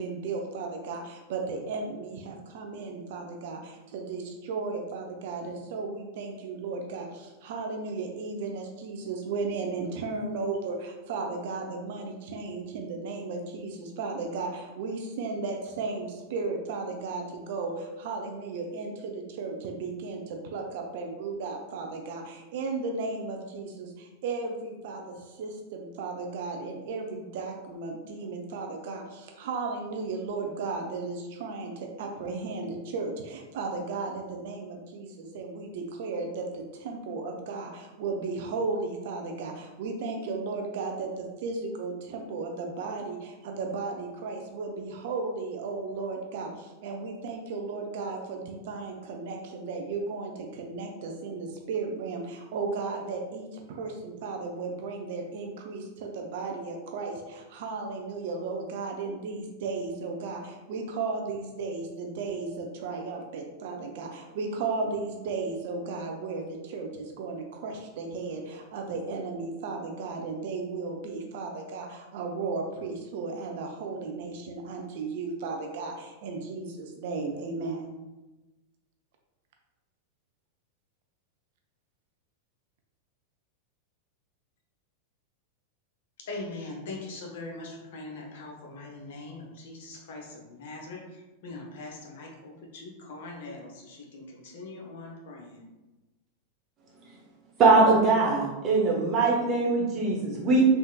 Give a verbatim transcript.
been built, Father God, but the enemy have come in, Father God, to destroy it, Father God. And so we thank you, Lord God, hallelujah, even as Jesus went in and turned over, Father God, the money change in the name of Jesus, Father God. We send that same spirit, Father God, to go, hallelujah, into the church and begin to pluck up and root out, Father God, in the name of Jesus, every, Father, system, Father God, and every doctrine of demon, Father God, hallelujah, Lord God, that is trying to apprehend the church, Father God, in the name of Jesus. And we declare that the temple of God will be holy, Father God. We thank you, Lord God, that the physical temple of the body of the body of Christ will be holy, oh Lord God. And we thank you, Lord God, for divine connection, that you're going to connect us in the spirit realm, oh God, that each person, Father, will bring their increase to the body of Christ. Hallelujah, Lord God, in these days, oh God, we call these days the days of triumphant, Father God. We call these days, oh God, where the church is going to crush the head of the enemy, Father God, and they will be, Father God, a royal priesthood and a holy nation unto you, Father God, in Jesus' name, amen. Amen. Thank you so very much for praying in that powerful, mighty name of Jesus Christ of Nazareth. We're going to pass the mic over to Cornell so she can continue on praying. Father God, in the mighty name of Jesus, we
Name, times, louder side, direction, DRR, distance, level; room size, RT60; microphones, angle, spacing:
voice 1, 0.0-77.9, right 4 dB, 50° right, 2 dB, 0.4 m, -35 dB
voice 2, 86.2-91.1 91.4-95.7, left 2 dB, 55° left, 0 dB, 0.6 m, -41 dB
voice 3, 97.6-100.8, right 3 dB, 30° right, -4 dB, 0.9 m, -21 dB
3.6 x 2.4 x 2.2 m, 1.1 s
figure-of-eight pair, 90°, 0 cm